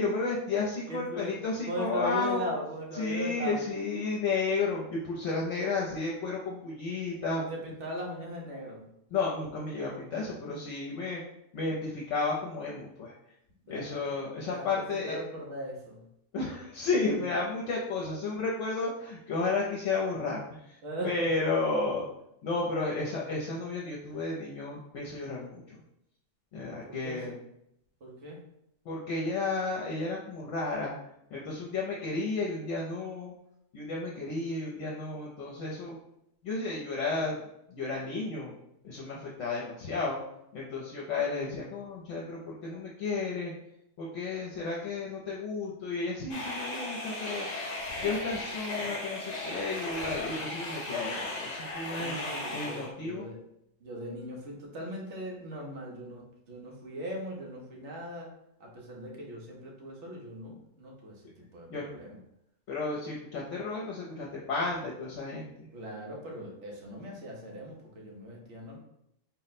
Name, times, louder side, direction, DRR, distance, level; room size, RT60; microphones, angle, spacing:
voice 1, 0.0-2.4 3.0-7.4 9.1-11.2 11.5-13.1 13.7-15.2 16.3-20.8 21.0-22.1 22.4-25.8 26.5-27.3 28.9-30.9 31.3-33.3 33.7-36.0 36.4-37.4 37.7-38.5 38.8-40.2 40.5-43.5 44.0-47.5 48.0-52.1 52.5-53.3 61.7-61.8 62.7-65.7, left 3 dB, 70° left, -3 dB, 1.0 m, -32 dB
voice 2, 0.9-1.4 1.7-3.7 7.4-8.9 13.6-14.2 14.5-16.1 20.8-21.1 26.8-27.3 28.0-28.4 52.0-53.4 53.8-58.3 58.6-62.2 65.7-68.8, equal, 65° right, -1 dB, 1.3 m, -39 dB
sound 1, 46.3-52.9, left 1 dB, 50° left, 0.9 m, -36 dB
4.2 x 2.1 x 4.1 m, 0.79 s
omnidirectional pair, 1.3 m